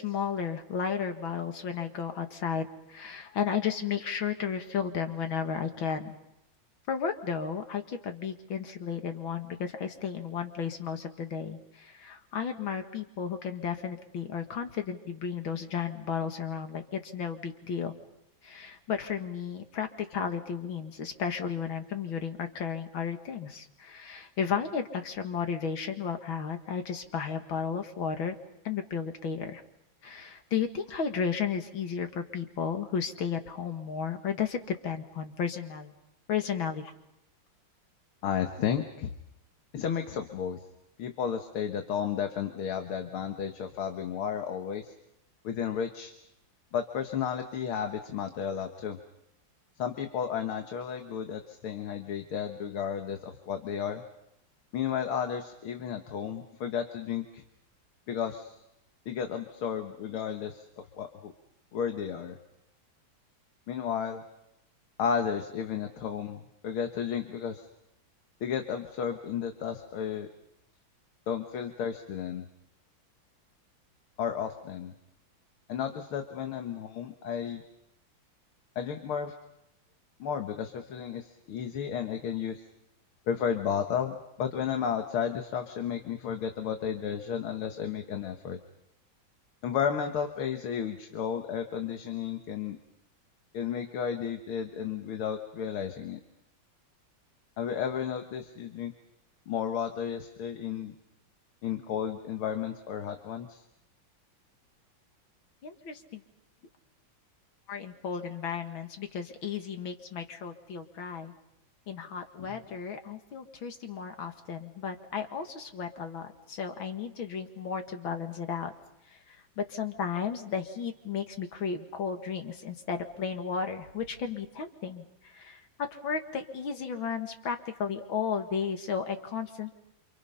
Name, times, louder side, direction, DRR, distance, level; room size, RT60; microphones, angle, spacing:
voice 1, 0.0-6.2 6.9-17.9 18.4-28.4 28.6-29.6 30.0-35.9 36.3-36.9 105.6-106.2 107.7-111.3 111.9-118.7 119.3-129.7, left 7 dB, 70° left, 6 dB, 2.6 m, -33 dB
voice 2, 38.2-39.1 39.7-40.6 41.0-44.9 45.4-46.1 46.7-49.0 49.8-54.0 54.7-57.4 58.1-58.6 59.1-61.3 61.7-62.4 63.7-64.2 65.0-67.7 68.4-70.3 71.3-72.5 74.2-74.9 75.7-77.6 78.8-79.3 80.2-82.6 83.3-88.6 89.6-92.8 93.5-96.2 97.6-98.9 99.5-101.0 101.6-103.6 112.4-112.5, left 8 dB, 90° left, 6 dB, 2.2 m, -33 dB
28.5 x 27.0 x 5.6 m, 0.83 s
omnidirectional pair, 2.3 m